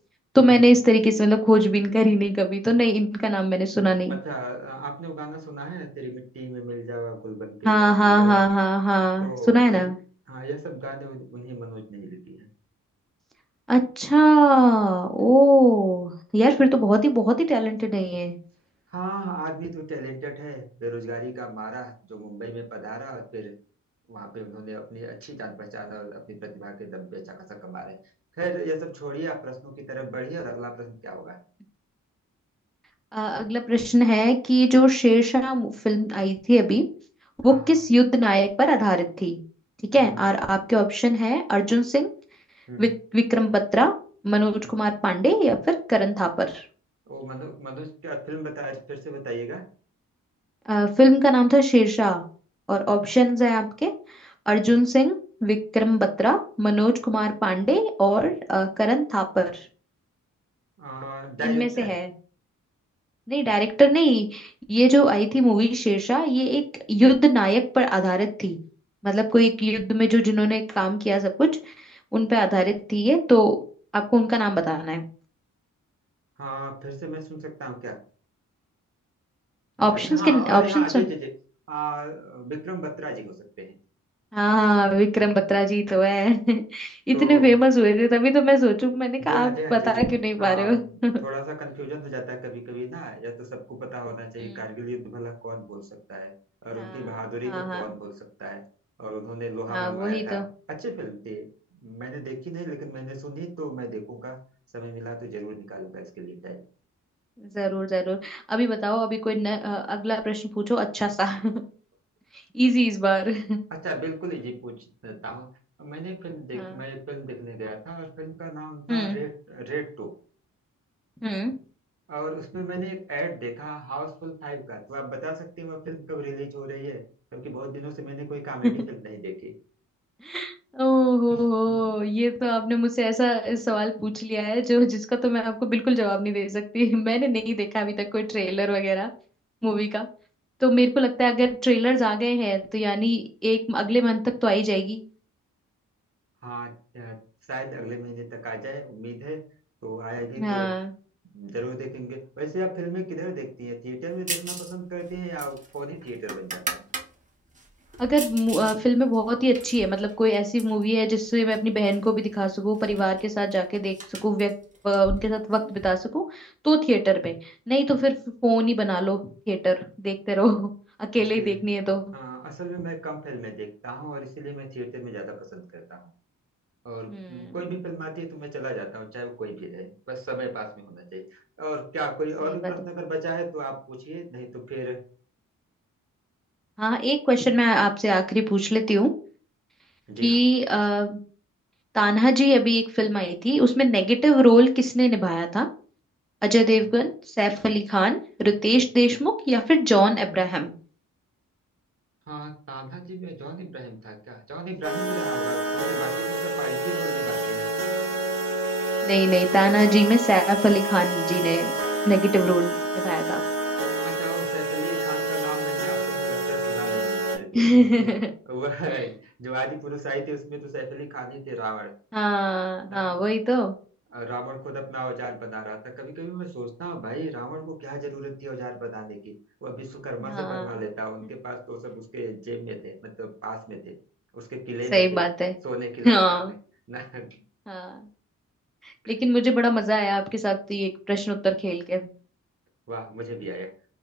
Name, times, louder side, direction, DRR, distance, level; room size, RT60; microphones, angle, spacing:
voice 1, 0.3-4.2 7.6-10.0 13.7-18.4 33.1-36.8 37.4-39.4 39.9-42.1 42.8-43.9 44.2-46.7 50.7-52.2 52.7-59.7 61.4-62.1 63.3-66.6 66.9-68.6 69.0-73.6 73.9-75.0 79.8-81.0 84.3-91.1 96.8-97.0 97.5-97.8 99.7-100.4 107.4-111.6 112.5-113.6 116.5-116.7 118.9-119.2 121.2-121.5 128.6-128.7 130.2-139.1 139.6-140.1 140.6-145.0 150.4-150.9 158.0-164.5 164.8-168.1 168.4-169.2 169.5-170.7 171.0-172.0 177.1-177.5 182.6-182.7 186.8-189.1 190.2-191.2 191.9-195.7 196.4-200.7 209.0-211.7 212.1-213.4 217.5-218.3 222.1-223.8 230.2-230.7 234.9-235.5 236.0-236.5 237.7-238.0 238.8-242.1, right 1 dB, ahead, 3 dB, 0.7 m, -21 dB
voice 2, 4.1-8.4 9.2-9.9 10.3-12.4 18.9-23.5 24.1-28.0 28.4-31.4 37.5-37.7 40.0-40.2 42.7-42.9 47.1-49.6 60.8-61.9 76.4-78.0 79.8-81.3 81.7-83.7 87.1-87.5 89.2-90.1 90.4-96.3 96.6-98.6 99.0-101.5 101.8-104.4 104.7-106.6 113.7-115.5 115.8-120.1 122.1-127.0 127.3-129.5 131.7-132.0 146.4-147.2 147.5-149.4 149.8-150.8 151.3-156.8 171.3-171.6 172.1-176.1 176.8-185.0 190.1-190.4 202.3-207.7 214.0-218.1 218.5-221.9 222.9-223.2 224.1-229.3 229.6-234.0 234.3-235.2 235.6-236.5 236.9-237.4 239.0-239.1 242.9-243.7, right 2 dB, 45° right, 5 dB, 1.4 m, -34 dB
sound 1, 154.3-154.7 155.0-157.1 157.5-158.8 159.1-160.8 161.5-162.1 162.3-162.4 162.7-165.9, right 2 dB, 25° right, 1.0 m, -36 dB
sound 2, 204.8-217.4, right 2 dB, 90° right, 1.4 m, -27 dB
4.1 x 3.7 x 2.5 m, 0.40 s
cardioid pair, 65°, 33 cm